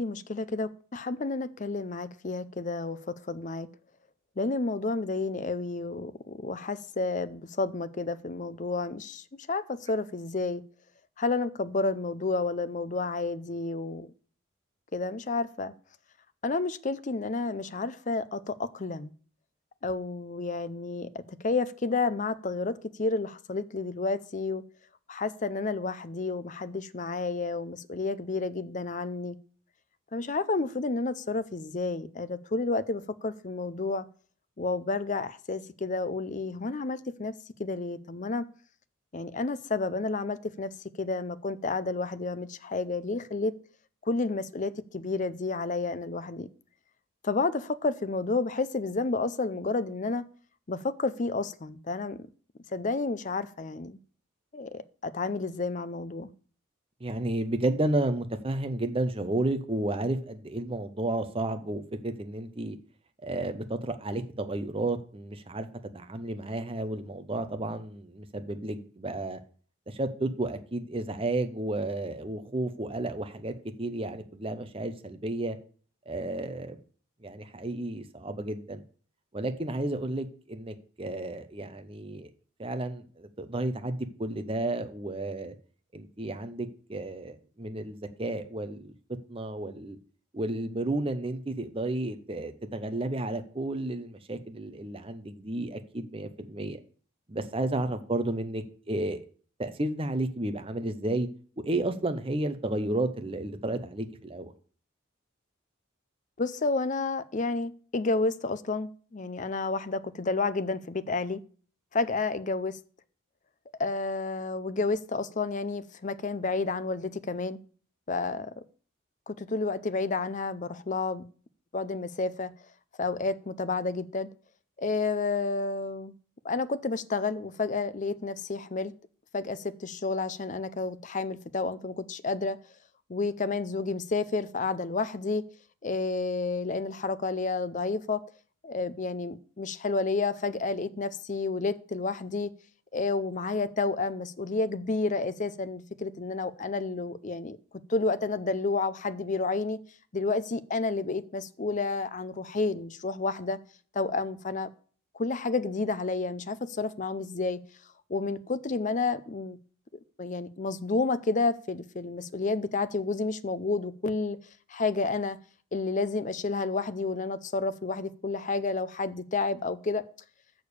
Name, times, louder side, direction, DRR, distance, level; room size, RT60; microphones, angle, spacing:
voice 1, 0.0-3.0 3.3-3.7 4.4-10.6 11.2-14.1 14.9-15.7 16.4-19.1 19.8-24.6 25.1-29.4 30.1-34.0 34.6-37.3 37.6-38.5 39.1-40.7 41.0-43.5 44.0-46.5 47.2-50.3 50.7-52.2 52.7-54.0 54.5-56.3 106.4-111.4 111.9-112.8 113.8-117.6 118.1-118.5 119.3-121.2 121.7-122.5 123.0-124.3 124.8-126.2 126.4-128.9 129.3-132.6 133.1-135.5 135.8-138.2 138.6-142.5 142.9-147.6 147.9-149.8 150.1-153.6 153.9-154.7 155.1-157.6 158.1-159.6 160.2-164.4 164.7-165.4 165.7-170.0, left 3 dB, 35° left, 14 dB, 0.5 m, -30 dB
voice 2, 57.0-62.8 63.2-65.7 65.9-69.4 69.9-75.6 76.1-76.8 77.2-78.8 79.3-82.3 82.6-85.5 85.9-88.9 89.3-90.0 90.3-96.8 97.3-99.2 99.6-101.3 101.6-104.5, right 2 dB, 25° right, 8 dB, 0.7 m, -32 dB
6.8 x 6.5 x 6.8 m, 0.42 s
head